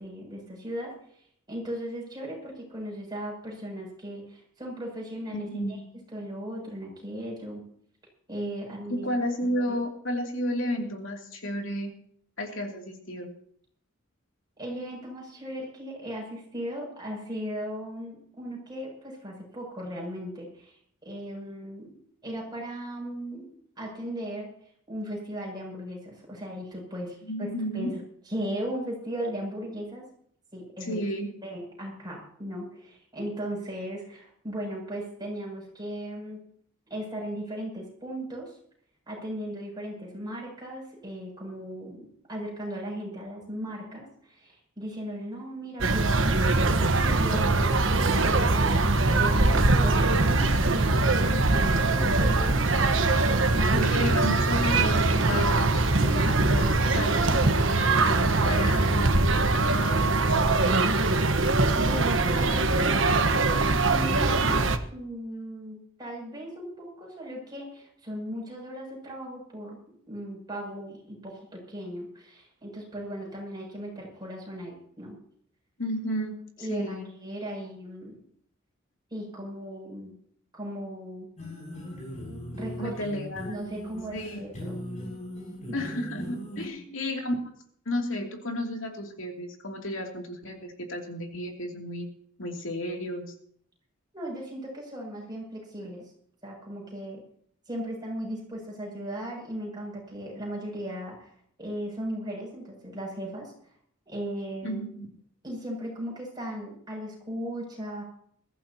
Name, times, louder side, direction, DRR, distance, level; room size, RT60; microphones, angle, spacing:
voice 1, 0.0-5.8 6.1-7.6 8.3-9.1 9.4-9.8 14.6-21.9 22.2-23.4 23.8-24.5 24.9-27.5 27.7-30.0 30.5-31.0 31.4-36.4 36.9-38.6 39.1-52.9 61.7-69.8 70.1-75.2 76.6-77.0 77.2-78.2 79.1-80.2 80.5-81.3 82.5-82.9 83.4-84.8 86.6-87.1 94.1-96.1 96.4-97.2 97.7-101.3 101.6-103.5 104.1-104.8 105.4-108.0, equal, 20° right, -1 dB, 7.4 m, -37 dB
voice 2, 5.3-5.8 8.9-11.9 12.4-13.3 27.2-27.9 30.8-31.3 53.6-60.4 75.8-77.1 82.8-83.7 84.1-84.4 85.7-87.4 87.9-92.1 92.4-93.3 104.6-105.1, left 1 dB, 70° left, 1 dB, 2.9 m, -32 dB
sound 1, 45.8-64.8, right 3 dB, 65° right, 1.2 m, -22 dB
sound 2, 81.4-86.7, equal, 35° left, 6.9 m, -38 dB
22.0 x 14.5 x 2.9 m, 0.63 s
head